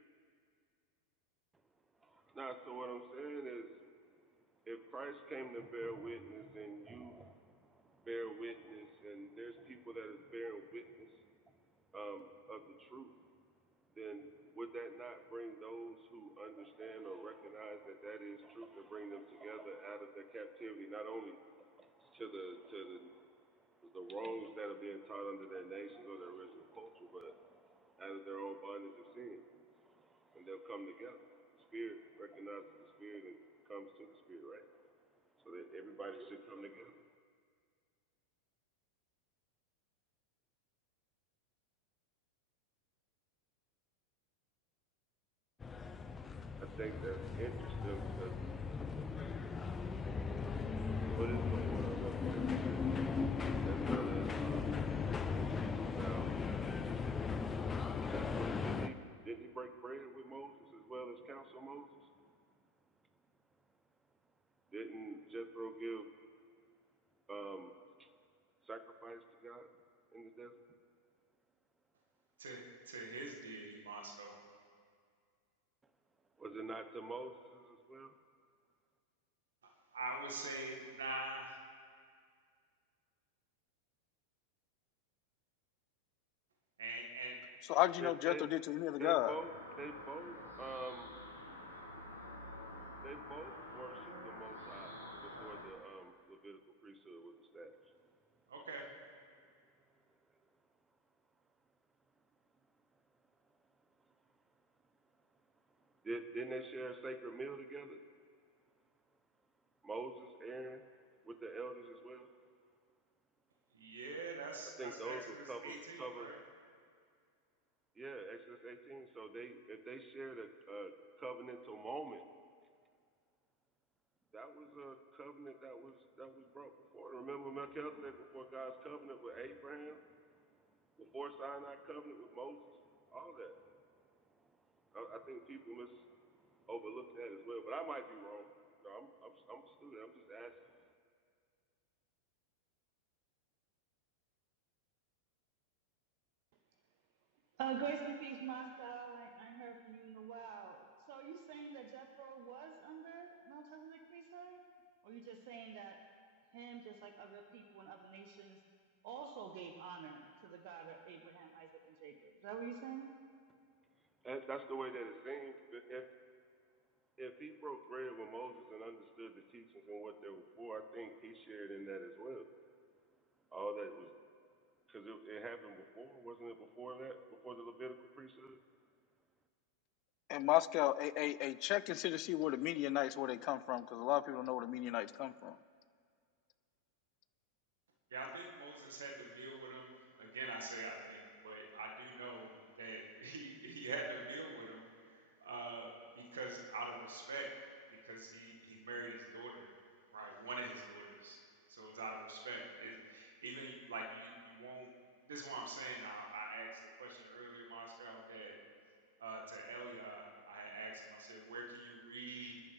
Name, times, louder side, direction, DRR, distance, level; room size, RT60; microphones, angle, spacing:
voice 1, 2.0-3.8 4.7-11.2 11.9-13.3 13.9-23.3 23.6-33.4 33.6-34.7 35.4-37.0 45.7-56.9 57.3-62.3 64.7-66.1 67.3-67.7 68.0-68.1 68.6-69.7 70.1-70.5 76.4-78.2 88.0-88.6 89.0-91.1 93.0-97.7 106.0-108.0 109.8-110.8 111.2-112.3 114.8-116.3 118.0-120.9 121.2-122.2 124.3-130.2 131.0-133.7 134.9-138.5 138.8-140.6 164.2-166.1 167.2-172.5 173.5-174.1 174.9-177.2 177.4-178.6, right 2 dB, 15° right, 8 dB, 1.0 m, -48 dB
sound 1, 45.6-58.9, left 5 dB, 15° left, 0.7 m, -38 dB
voice 2, 72.4-74.4 79.9-81.6 86.8-87.4 98.5-98.9 113.7-116.4 188.1-189.9 190.2-197.5 197.9-199.7 200.1-201.4 201.7-204.9 205.3-208.6 209.2-212.6, right 3 dB, 65° right, 2 dB, 1.8 m, -46 dB
voice 3, 87.7-89.4 180.3-185.6, left 17 dB, 40° left, 17 dB, 0.3 m, -34 dB
sound 2, 89.1-95.7, left 1 dB, 85° right, 2.1 m, -49 dB
voice 4, 147.6-154.6 155.0-156.0 156.5-158.6 159.0-163.1, right 7 dB, 50° right, 6 dB, 0.9 m, -47 dB
26.5 x 10.5 x 3.3 m, 2.1 s
figure-of-eight pair, 90°, 0 cm